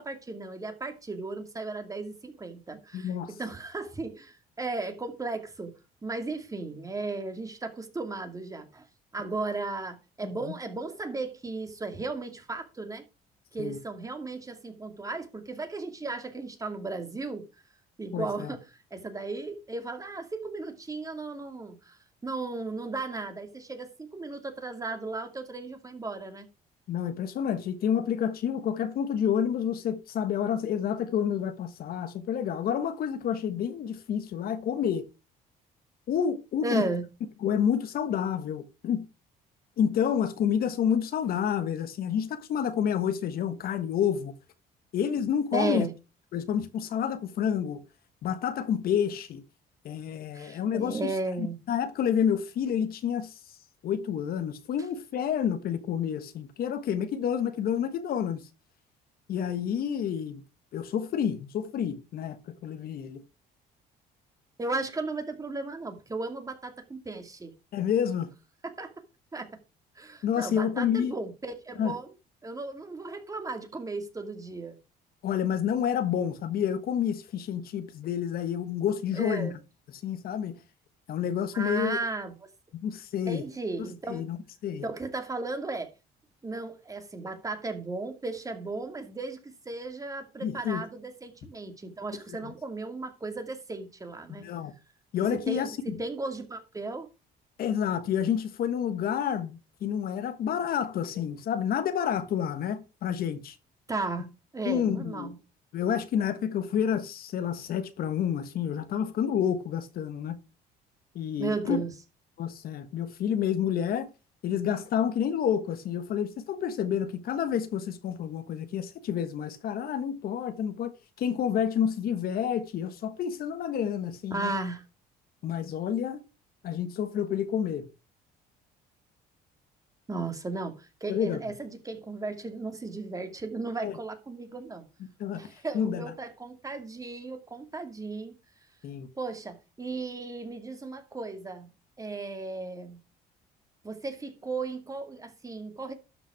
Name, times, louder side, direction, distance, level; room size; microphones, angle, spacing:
voice 1, 0.0-8.9 9.1-13.0 13.5-17.5 18.0-26.5 36.6-37.1 45.5-45.9 50.3-51.6 64.6-67.5 68.6-68.9 69.3-69.6 70.0-72.1 72.4-74.8 79.1-79.6 81.5-82.5 83.3-84.3 84.8-85.9 86.4-94.5 95.3-97.1 103.9-104.3 104.5-105.4 111.4-111.9 124.3-124.8 130.1-134.8 135.4-138.4 139.2-141.7 142.0-143.0 143.8-145.9, right 3 dB, 20° right, 2.3 m, -35 dB
voice 2, 2.9-3.3 10.5-10.6 13.6-13.8 18.1-18.5 26.9-35.1 36.1-36.9 37.4-39.1 39.8-44.3 44.9-45.9 46.3-47.8 48.2-49.4 49.8-51.0 51.4-53.3 53.8-58.5 59.3-60.4 60.7-63.2 67.7-68.3 70.2-71.1 71.8-71.9 75.2-79.5 80.0-80.5 81.1-82.0 82.8-83.4 83.8-84.8 90.4-90.8 92.3-92.4 94.3-94.7 95.1-96.0 97.6-103.5 104.6-105.3 105.7-110.4 111.1-111.8 112.4-114.1 114.4-124.5 125.4-126.2 126.6-127.9 131.1-131.4 133.8-134.0 135.2-135.5 135.7-136.0 138.8-139.1, left 8 dB, 60° left, 1.3 m, -29 dB
12.0 x 5.8 x 4.7 m
cardioid pair, 110°, 17 cm